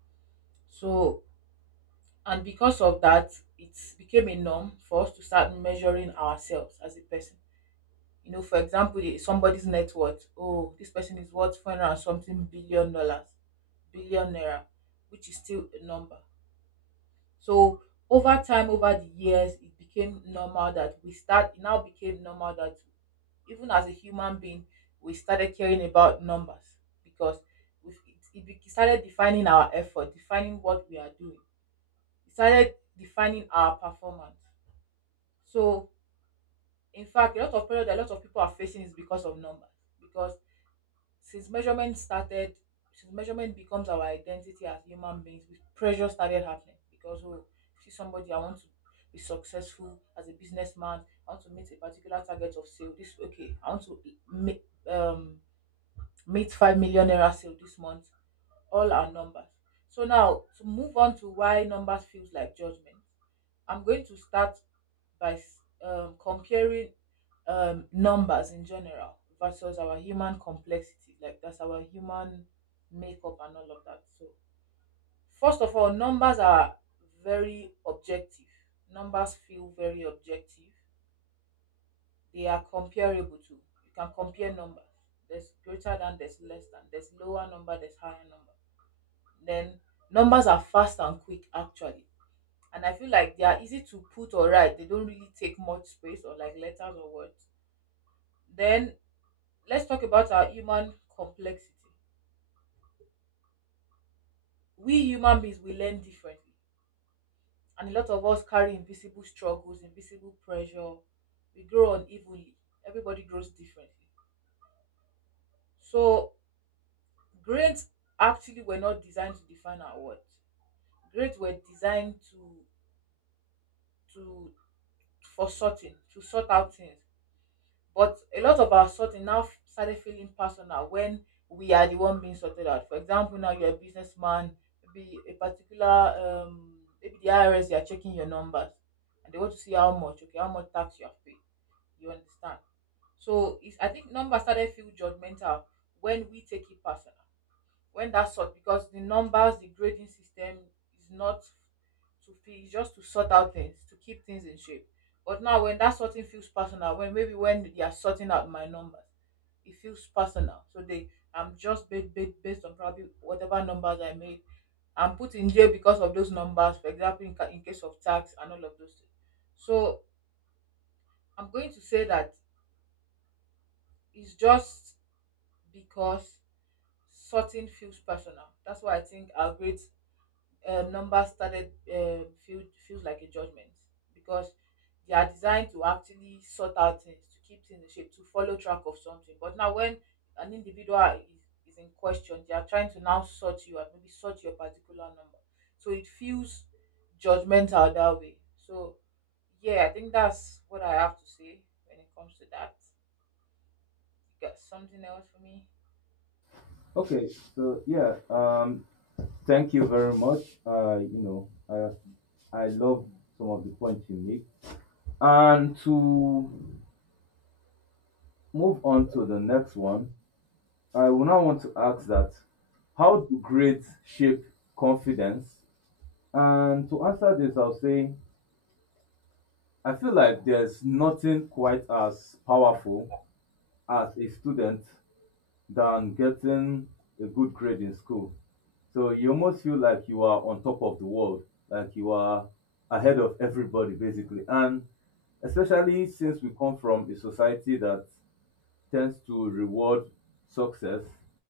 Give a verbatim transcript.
So, and because of that, it became a norm for us to start measuring ourselves as a person. You know, for example, the- somebody's net worth. Oh, this person is worth four hundred and something billion dollars, billion naira, which is still a number. So over time, over the years, it became normal that we start. It now became normal that even as a human being, we started caring about numbers because we it, it be- started defining our effort, defining what we are doing. It started defining our performance. So in fact, a lot of pressure that a lot of people are facing is because of numbers. Because since measurement started, since measurement becomes our identity as human beings, with pressure started happening because oh, see somebody I want to be successful as a businessman. I want to meet a particular target of sale. This okay. I want to make um meet five million naira sale this month. All our numbers. So now to move on to why numbers feels like judgment, I'm going to start by s- um, comparing um, numbers in general versus our human complexity, like that's our human makeup and all of that. So, first of all, numbers are very objective. Numbers feel very objective. They are comparable to. You can compare numbers. There's greater than, there's less than, there's lower number, there's higher number. Then numbers are fast and quick actually, and I feel like they are easy to put or write. They don't really take much space or like letters or words. Then let's talk about our human complexity. We human beings we learn differently, and a lot of us carry invisible struggles, invisible pressure. We grow unevenly. Everybody grows differently. So grades actually were not designed to define our worth. Grades were designed to to for sorting, to sort out things. But a lot of our sorting now f- started feeling personal when we are the one being sorted out. For example, now you're a businessman, maybe a particular um maybe the I R S they are checking your numbers and they want to see how much, okay, how much tax you have paid. You understand? So it's, I think numbers started feel judgmental when we take it personal. When that sort because the numbers, the grading system is not to feel it's just to sort out things, to keep things in shape. But now when that sorting feels personal, when maybe when they are sorting out my numbers, it feels personal. So they I'm just based, based, based on probably whatever numbers I made. I'm put in jail because of those numbers, for example, in, ca- in case of tax and all of those things. So I'm going to say that it's just because sorting feels personal. That's why I think our grades um, numbers started um, feel feels like a judgment because they are designed to actually sort out things, to keep things in shape, to follow track of something. But now, when an individual is, is in question, they are trying to now sort you and maybe sort your particular number. So it feels judgmental that way. So yeah, I think that's what I have to say when it comes to that. You got something else for me? Okay, so yeah, um, thank you very much. Uh, you know, I I love some of the points you make, and to move on to the next one, I will now want to ask that how do grades shape confidence? And to answer this, I'll say I feel like there's nothing quite as powerful as a student than getting a good grade in school. So you almost feel like you are on top of the world, like you are ahead of everybody basically. And especially since we come from a society that tends to reward success,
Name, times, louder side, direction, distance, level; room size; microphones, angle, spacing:
voice 1, 0.7-1.1 2.3-3.2 3.8-7.2 8.3-13.2 13.9-14.6 15.2-16.1 17.5-17.7 18.1-19.5 20.0-22.7 23.5-24.6 25.0-26.5 27.2-27.3 28.3-28.4 28.8-31.3 32.4-32.7 33.0-34.3 35.5-35.8 36.9-38.1 38.3-39.6 40.1-40.3 41.3-42.5 43.1-45.4 45.8-46.5 47.0-47.4 48.0-48.5 49.1-49.9 50.5-51.0 51.3-51.6 52.0-52.5 52.8-53.8 54.3-54.5 54.9-55.3 56.3-58.0 58.7-59.3 60.0-62.7 63.7-64.5 65.2-65.4 65.8-66.9 67.5-69.1 69.4-70.8 71.2-72.4 72.9-74.0 75.4-76.7 77.2-78.2 78.9-80.4 82.3-83.3 84.0-84.7 85.3-86.6 87.2-88.2 89.5-89.7 90.1-91.9 92.7-93.8 94.2-97.3 98.6-98.9 99.7-100.9 101.2-101.5 104.8-106.3 107.8-108.8 109.2-109.7 110.2-110.9 111.7-112.4 113.0-113.5 115.9-116.2 117.5-117.8 118.2-119.3 119.6-120.1 121.1-121.6 121.8-122.5 124.2-124.5 125.4-125.7 126.2-126.9 128.0-131.2 131.5-134.5 134.9-136.7 137.2-138.7 139.3-141.1 142.0-142.2 142.4-142.5 143.3-145.6 146.0-146.4 146.8-147.0 148.0-150.1 150.4-150.6 151.1-151.3 152.5-153.7 154.3-154.8 155.3-158.9 159.8-161.0 161.3-164.4 165.0-167.8 168.1-168.7 169.7-169.9 171.4-172.2 174.2-174.7 176.0-176.2 177.3-179.7 180.6-182.6 182.9-183.5 184.3-184.4 185.1-186.9 187.7-187.8 188.3-188.8 189.1-189.2 189.4-190.0 190.4-191.2 191.8-193.8 194.2-194.3 194.6-195.1 195.9-196.6 197.2-198.3 198.7-198.9 199.6-201.1 201.4-201.5 202.5-202.7 204.4-205.6, right 8 dB, 80° right, 1.6 m, -27 dB
voice 2, 206.9-208.8 209.5-211.4 211.7-212.1 212.5-214.7 215.2-216.8 218.5-220.1 220.9-222.3 223.0-224.4 224.8-225.4 226.3-228.2 229.8-233.1 233.9-234.8 235.7-236.9 237.2-238.3 238.9-241.4 241.7-242.4 242.9-244.8 245.5-248.0 248.9-250.0 250.6-251.0, left 4 dB, 70° left, 1.2 m, -25 dB
5.3 x 2.6 x 3.5 m
omnidirectional pair, 4.0 m